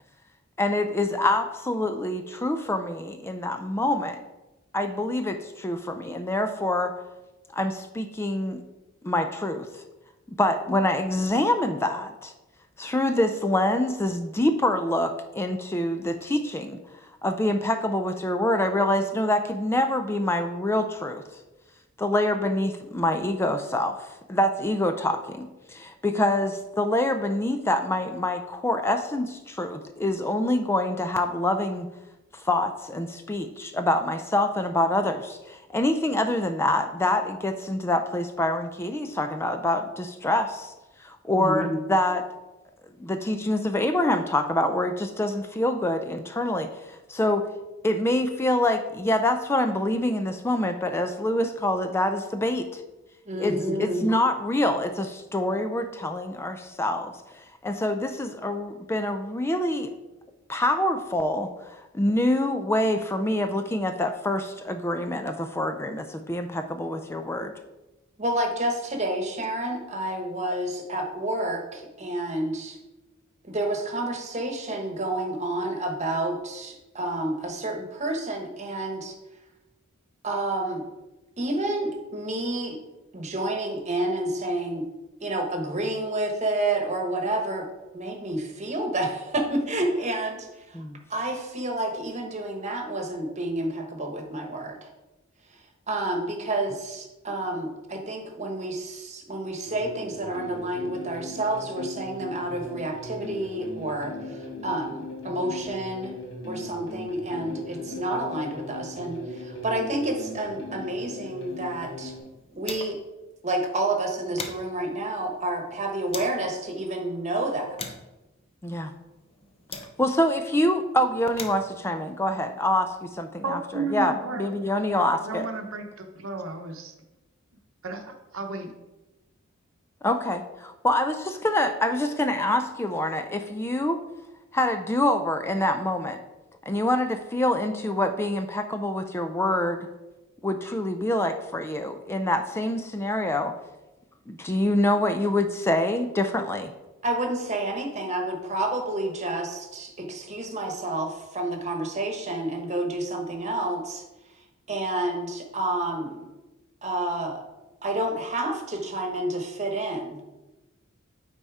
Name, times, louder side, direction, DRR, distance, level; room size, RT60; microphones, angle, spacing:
voice 1, 0.6-4.2 4.7-6.9 7.5-8.6 9.0-9.8 10.4-12.3 12.8-16.8 17.2-21.2 22.0-31.9 32.3-40.7 41.0-42.2 43.0-47.5 47.8-52.8 53.4-59.9 60.5-67.5 90.7-91.0 118.6-118.9 120.0-125.5 130.0-134.0 134.5-136.2 136.7-139.9 140.4-143.5 144.3-146.7, left 1 dB, 10° left, 7 dB, 0.4 m, -26 dB
voice 2, 41.3-41.8 53.2-54.1 68.2-72.8 73.4-79.1 80.2-80.8 81.4-82.8 83.1-84.9 85.2-87.7 87.9-90.8 91.1-94.9 95.5-106.1 106.5-112.1 112.5-113.0 113.4-117.8 147.0-154.0 154.7-156.3 156.8-157.4 157.8-160.2, right 1 dB, 35° right, 3 dB, 1.2 m, -29 dB
sound 1, 99.6-112.2, left 1 dB, 60° left, 1.7 m, -38 dB
sound 2, 111.4-113.2 113.5-113.6 113.9-116.5 117.1-120.3 121.0-123.2, left 4 dB, 30° left, 0.7 m, -42 dB
voice 3, 123.4-126.9 127.8-128.7, right 3 dB, 70° right, 6 dB, 0.9 m, -34 dB
8.7 x 4.2 x 4.7 m, 1.0 s
head